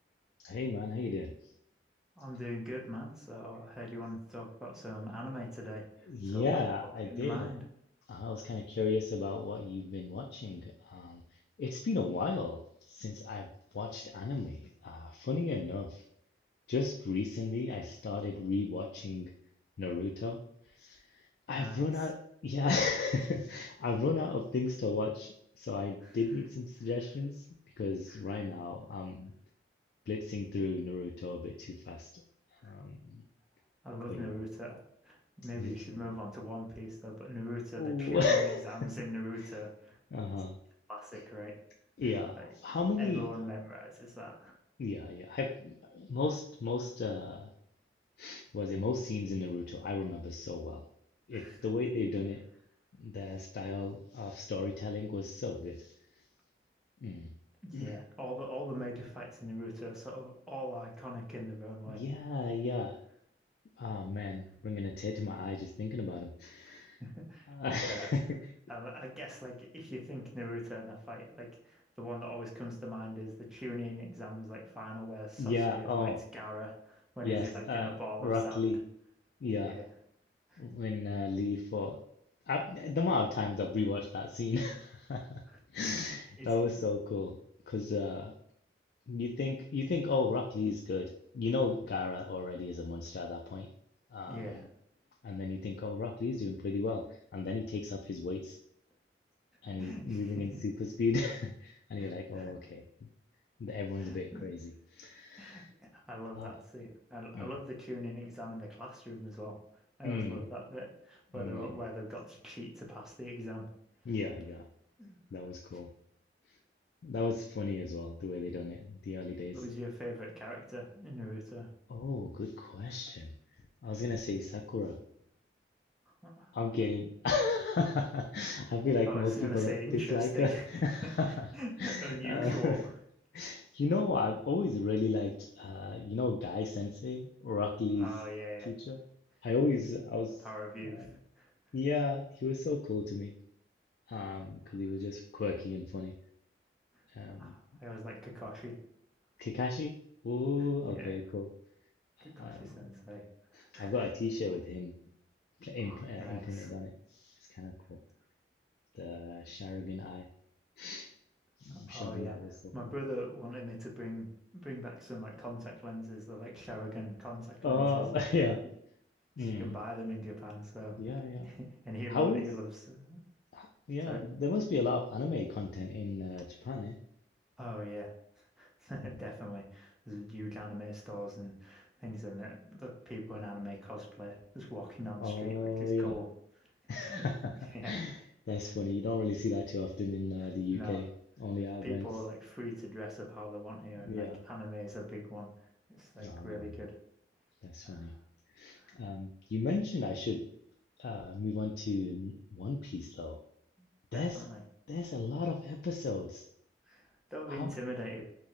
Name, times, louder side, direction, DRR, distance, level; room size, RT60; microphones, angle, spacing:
voice 1, 0.4-1.3 6.1-7.5 8.1-11.2 11.6-13.5 13.7-16.0 16.7-19.3 19.8-20.4 20.8-21.2 21.5-22.2 22.4-27.5 27.8-29.3 30.1-32.2 32.6-33.2 34.1-34.3 35.6-36.0 37.8-38.9 39.4-39.5 40.1-40.6 42.0-43.3 44.8-47.5 48.2-50.8 51.3-52.4 53.0-55.9 57.0-57.3 57.7-57.9 61.9-63.0 63.8-67.0 67.5-68.4 75.4-76.2 77.2-77.9 78.2-78.8 79.4-79.8 80.6-82.0 82.5-85.4 85.7-87.4 87.7-88.3 89.1-93.7 94.1-94.6 95.2-98.6 99.6-102.8 103.6-105.7 106.4-106.5 107.3-107.5 110.0-110.4 111.3-111.7 114.1-114.6 115.3-115.9 117.0-119.6 121.9-123.3 123.8-125.0 126.5-131.3 131.8-132.8 133.3-138.1 138.7-139.0 139.4-140.4 140.8-141.1 141.7-143.3 144.1-146.1 147.1-147.5 149.4-149.9 150.2-151.5 152.2-152.9 153.5-154.9 155.6-158.0 158.9-160.2 160.8-161.1 161.6-162.5 167.6-168.6 169.4-169.7 171.0-171.4 172.1-172.5 173.5-177.0 179.0-179.1 185.2-186.2 186.9-187.4 187.8-188.2 188.5-191.1 191.4-192.1 193.9-194.4 196.2-196.6 197.6-198.1 198.6-200.4 201.0-203.4 204.1-204.4 204.9-206.4 207.5-207.7, left 4 dB, 60° left, 2 dB, 0.3 m, -34 dB
voice 2, 2.2-6.6 7.0-7.6 21.5-21.9 26.0-26.2 28.1-28.2 33.8-40.0 40.3-40.4 40.9-41.5 42.4-42.5 43.0-44.6 51.3-51.6 57.6-62.0 66.6-68.1 68.7-78.7 79.6-79.9 80.5-80.6 85.5-85.6 86.4-86.5 94.3-94.7 99.8-100.2 102.0-102.5 104.0-104.5 105.4-109.6 110.0-113.7 115.0-115.2 115.7-115.8 119.5-121.7 126.1-126.5 129.1-130.6 131.0-132.8 133.9-134.0 137.9-138.7 140.4-141.5 144.1-144.3 146.9-147.0 147.4-148.8 150.6-151.1 152.2-153.2 153.5-153.9 155.8-156.7 161.7-168.0 169.4-173.2 174.0-174.2 177.6-186.3 186.6-186.7 187.0-187.2 187.7-188.1 188.6-188.7 190.7-191.0 191.8-197.0 197.8-198.2 198.7-199.0 203.8-203.9 204.1-204.6 206.9-208.2, equal, 5° right, -3 dB, 0.6 m, -43 dB
4.4 x 2.1 x 3.0 m, 0.69 s
head